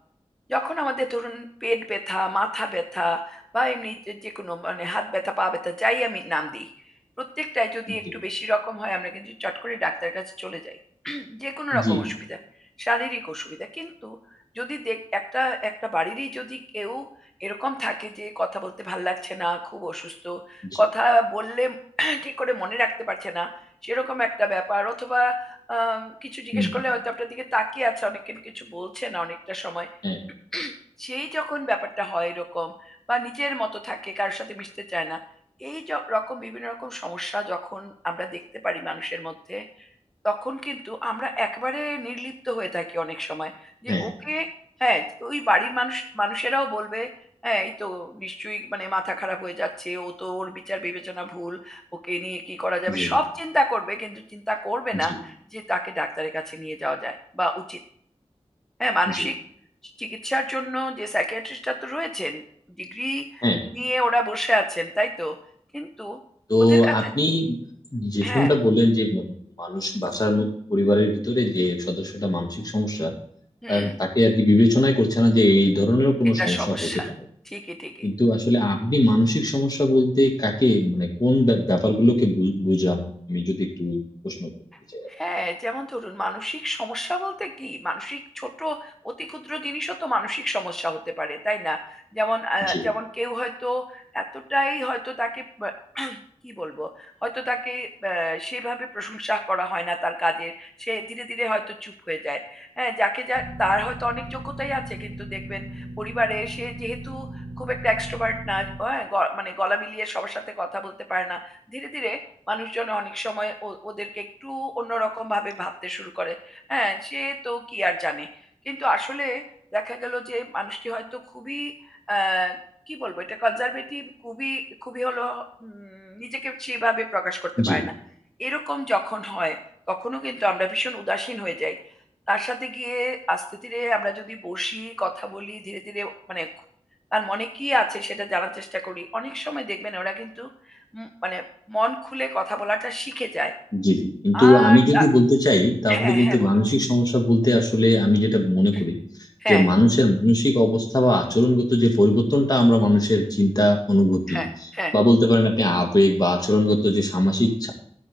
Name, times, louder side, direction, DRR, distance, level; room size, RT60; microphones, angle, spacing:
voice 1, 0.5-6.7 7.2-10.7 11.0-12.1 12.8-14.2 14.5-17.1 17.4-23.5 23.8-29.9 30.5-35.2 35.6-39.9 40.2-44.5 44.8-47.1 47.4-57.8 58.8-59.4 60.0-62.4 62.8-65.4 65.7-66.2 66.7-67.1 68.2-68.5 73.6-74.0 76.4-77.1 77.4-78.1 85.2-112.2 112.5-118.3 118.6-119.4 119.7-122.6 122.9-127.9 128.4-129.6 129.9-131.8 132.3-136.5 137.1-143.5 144.3-145.0 145.9-146.6 148.7-148.8 149.4-149.7 154.3-154.5 154.7-154.9, equal, 5° left, 4 dB, 1.1 m, -28 dB
voice 2, 66.5-67.6 67.9-69.3 69.6-73.1 73.7-76.8 78.0-84.5 84.9-85.1 92.7-92.8 127.6-127.8 143.7-149.0 149.5-154.4 154.9-157.7, left 1 dB, 35° left, 3 dB, 2.4 m, -20 dB
sound 1, 103.3-108.8, right 1 dB, 60° right, 1.7 m, -37 dB
11.5 x 8.9 x 3.7 m, 0.65 s
wide cardioid pair, 55°, 11 cm